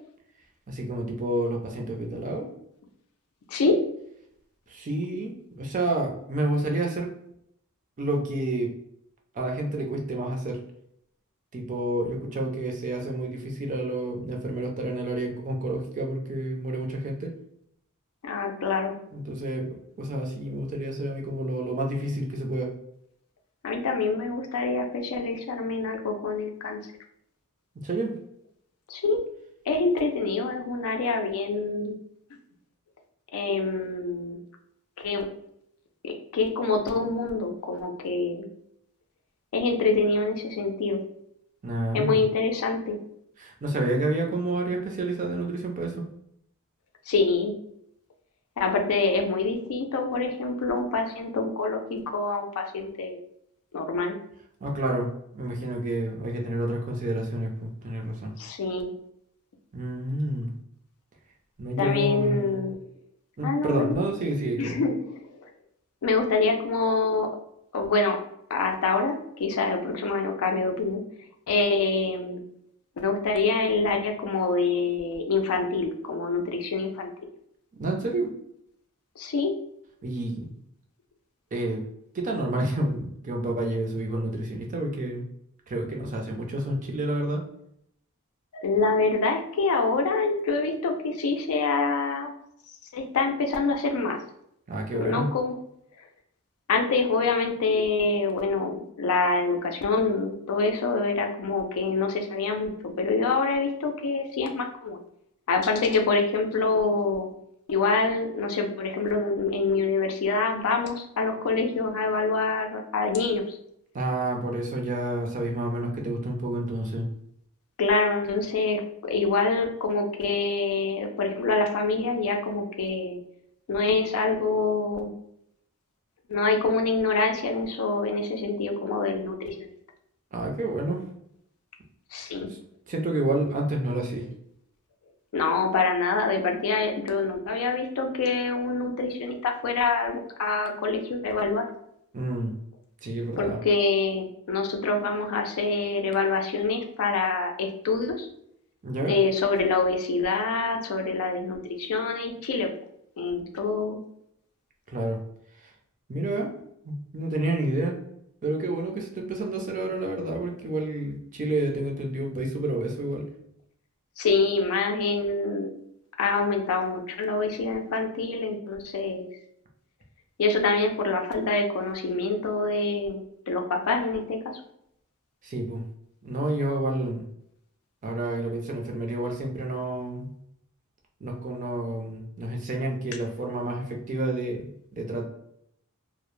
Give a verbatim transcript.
Así como tipo los pacientes hospitalados. ¿Sí? Sí, o sea, me gustaría hacer lo que a la gente le cueste más hacer. Tipo, yo he escuchado que se hace muy difícil a los enfermeros estar en el área oncológica porque muere mucha gente. Ah, claro. Entonces, cosas así me gustaría hacer a mí como lo, lo más difícil que se pueda. A mí también me gustaría especializarme en algo con el cáncer. ¿En serio? Sí, es entretenido, es un área bien em, que, que es como todo un mundo, como que es entretenido en ese sentido. Es muy Ah, interesante. no sabía que había como área especializada de nutrición para eso. Sí, aparte es muy distinto, por ejemplo, un paciente oncológico a un paciente normal. Ah, claro, me imagino que hay que tener otras consideraciones, pues, tener razón. Sí, Mm, no, yo... también, ah, mm, no, Perdón, no. no, sigue, sigue, sigue. Me gustaría como, bueno, hasta ahora, quizás el próximo año cambie de opinión, eh, me gustaría el área como de infantil, como nutrición infantil. ¿No, en serio? Sí, ¿Y eh, qué tan normal que un, que un papá lleve a su hijo al nutricionista? Porque creo que no se hace mucho eso en Chile, la verdad. la verdad es que ahora yo he visto que sí se, ha- se está empezando a hacer más. Ah, qué No bueno. como antes, obviamente, bueno, la educación, todo eso era como que no se sabía mucho, pero yo ahora he visto que sí es más común. Aparte que, por ejemplo, igual, no sé, por ejemplo, en, en mi universidad vamos a los colegios a evaluar a niños. Ah, por eso ya sabéis más o menos que te gusta un poco entonces. Claro, entonces igual como que, por ejemplo, a las familias ya como que no es algo, no hay como una ignorancia en eso, en ese sentido como del nutricionista. Ah, qué bueno. Sí. Siento que igual antes no era así. No, para nada. De partida yo nunca había visto que un nutricionista fuera a colegios a evaluar, Mm, sí, es verdad. porque nosotros vamos a hacer evaluaciones para estudios ¿Ya? eh, sobre la obesidad, sobre la desnutrición en Chile, en todo. Claro. Mira, no tenía ni idea. Pero qué bueno que se está empezando a hacer ahora, la verdad, porque igual Chile, tengo entendido, un país súper obeso igual. Sí, más en, ha aumentado mucho la obesidad infantil, entonces, y eso también por la falta de conocimiento de, de los papás en este caso. Sí, pues. No, yo igual, ahora que lo pienso en enfermería, igual siempre nos, nos, con- nos, nos enseñan que la forma más efectiva de, de tratar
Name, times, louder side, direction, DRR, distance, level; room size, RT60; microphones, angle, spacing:
voice 1, 0.7-2.5 4.7-7.1 8.0-8.7 9.3-10.6 11.5-17.3 19.1-22.7 27.8-28.1 41.6-42.2 43.4-46.0 54.6-55.1 55.3-58.3 59.7-60.5 61.6-62.6 63.4-64.8 77.7-78.3 80.0-80.5 81.5-81.8 82.1-85.2 85.7-87.4 94.7-95.3 113.9-117.0 130.3-131.0 132.9-134.3 142.1-142.6 143.0-143.6 148.8-149.1 154.9-155.2 156.1-156.5 156.8-158.0 158.4-163.2 175.4-175.8 176.2-177.2 178.0-180.3 181.2-185.3, right 1 dB, 35° right, 1 dB, 0.4 m, -29 dB
voice 2, 18.2-19.0 23.6-26.8 28.9-29.2 29.7-32.0 33.3-34.4 35.0-35.3 36.0-38.5 39.5-41.0 41.9-43.0 47.1-47.6 48.6-53.2 53.7-54.2 58.4-58.9 61.8-62.8 63.4-64.0 64.6-65.5 66.0-67.3 67.7-68.2 68.5-71.0 71.5-72.4 73.0-77.1 79.2-79.5 88.5-92.3 92.9-94.2 94.9-95.5 96.7-105.0 105.5-107.3 107.7-113.6 117.8-123.2 123.7-125.1 126.3-129.7 132.1-132.5 135.3-141.7 143.4-148.3 149.1-152.7 153.2-154.0 164.2-165.7 166.2-169.3 170.4-173.2 173.5-174.4, left 4 dB, 70° left, 4 dB, 0.4 m, -26 dB
2.1 x 2.0 x 3.0 m, 0.72 s
head